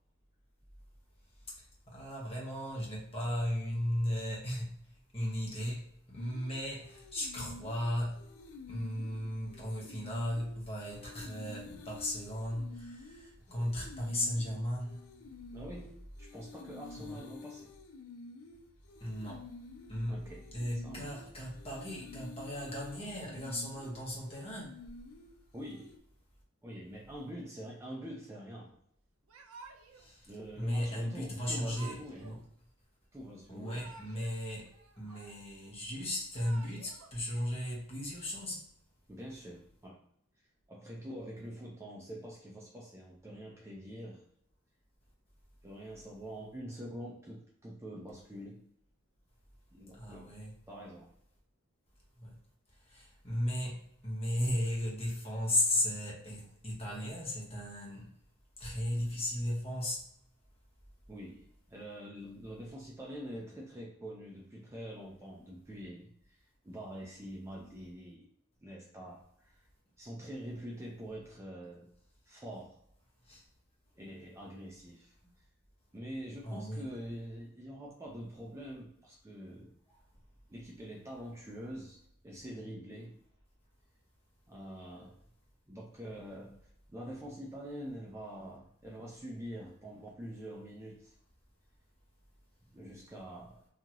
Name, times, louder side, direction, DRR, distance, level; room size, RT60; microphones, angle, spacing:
voice 1, 1.9-4.8 5.1-8.2 8.7-15.0 17.0-17.2 19.0-19.5 19.9-20.2 20.5-24.7 29.9-30.3 30.6-32.4 33.5-34.7 35.0-38.6 50.0-50.6 52.2-52.4 52.9-58.1 58.6-60.0 73.3-73.4 76.4-76.8, left 1 dB, 30° left, -3 dB, 1.0 m, -36 dB
sound 1, 6.2-26.0, left 3 dB, 85° left, 0.4 m, -51 dB
voice 2, 15.5-17.7 20.1-20.4 20.8-21.1 25.5-25.9 26.6-28.7 30.3-32.4 33.1-33.9 39.1-40.0 40.7-44.2 45.6-48.7 49.7-50.4 50.7-51.1 61.1-66.4 66.6-68.3 68.6-69.7 70.0-71.9 72.3-72.8 74.0-75.1 75.9-79.7 80.5-83.2 84.5-85.1 85.7-86.6 86.9-91.1 92.7-93.6, equal, 15° right, -2 dB, 0.4 m, -45 dB
Yell / Crying sobbing, 29.3-30.1 31.4-32.4 33.4-34.4 34.7-35.6 36.2-37.1, right 5 dB, 85° right, 0.5 m, -53 dB
2.8 x 2.4 x 2.9 m, 0.68 s
head